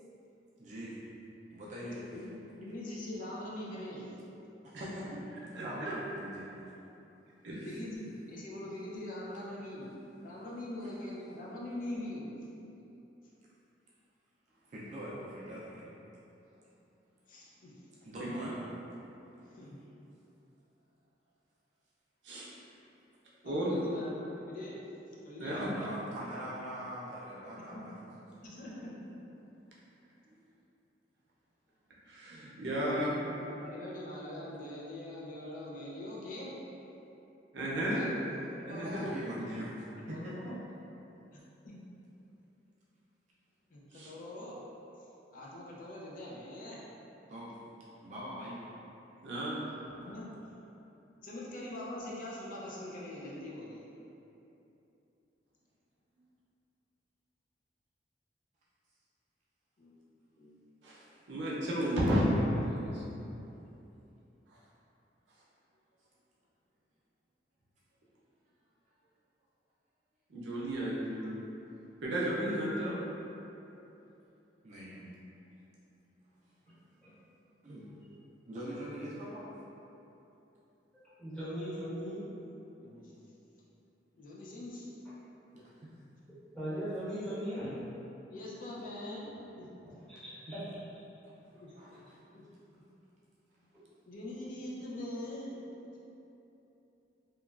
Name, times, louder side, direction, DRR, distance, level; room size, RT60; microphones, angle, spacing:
voice 1, 0.6-1.0 1.5-2.1 4.6-6.5 7.6-7.8 10.8-10.9 14.7-15.9 18.0-18.7 19.4-19.6 25.5-27.9 38.7-39.8 40.1-40.6 47.3-47.5 48.0-48.7 74.6-75.1 77.6-77.9 78.5-79.5 85.5-85.6 91.5-92.0, equal, 40° right, -7 dB, 0.4 m, -42 dB
voice 2, 2.1-4.1 7.6-9.9 10.2-12.3 17.3-17.7 19.5-19.8 23.4-24.8 25.2-25.9 27.7-27.8 28.4-28.9 32.8-36.6 37.9-38.1 38.6-39.1 40.1-40.5 41.3-41.8 43.7-44.6 45.3-46.8 50.0-50.2 51.2-53.9 59.8-59.9 60.4-60.5 82.8-83.3 84.1-84.9 88.3-89.3 89.6-89.7 91.6-92.0 92.3-92.4 94.1-95.6, left 1 dB, 50° left, -5 dB, 0.4 m, -43 dB
voice 3, 23.4-23.8 25.4-25.5 32.1-33.1 37.5-38.1 38.7-39.1 43.9-44.1 49.2-49.6 60.8-60.9 61.3-63.2 70.3-71.3 72.0-73.0, equal, 90° right, -6 dB, 0.6 m, -32 dB
voice 4, 81.2-82.2 86.5-87.7 89.8-90.6, equal, 5° left, -15 dB, 1.2 m, -39 dB
2.9 x 2.2 x 2.3 m, 2.9 s
head